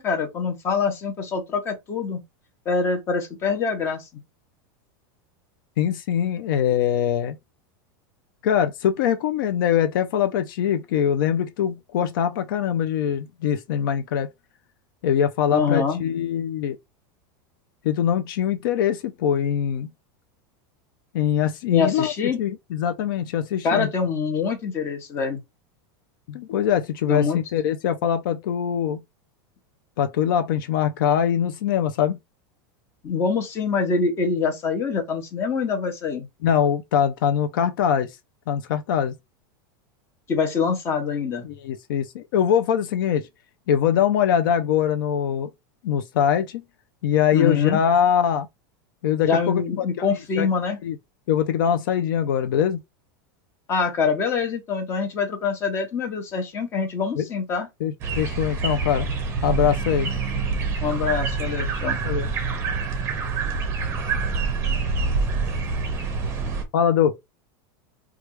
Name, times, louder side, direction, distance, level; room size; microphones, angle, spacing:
voice 1, 0.0-2.2 2.7-4.0 15.5-16.0 21.7-22.4 23.6-25.4 27.1-27.4 33.0-36.3 40.3-41.4 47.3-47.8 49.2-50.8 53.7-57.7 60.8-62.0, left 5 dB, 20° left, 0.8 m, -25 dB
voice 2, 5.8-7.4 8.4-14.3 15.0-16.8 17.8-19.9 21.1-22.1 22.4-23.9 26.3-29.0 30.0-32.2 36.4-38.1 38.5-39.1 41.4-43.2 43.7-45.5 45.8-46.6 47.0-48.5 49.0-49.9 50.3-50.5 50.8-51.0 51.3-52.8 57.2-57.3 57.8-59.1 59.4-60.1 62.0-62.3 66.7-67.1, left 9 dB, 70° left, 0.4 m, -22 dB
sound 1, 58.0-66.6, right 4 dB, 20° right, 0.7 m, -26 dB
3.2 x 2.3 x 3.0 m
supercardioid pair, 170°, 12 cm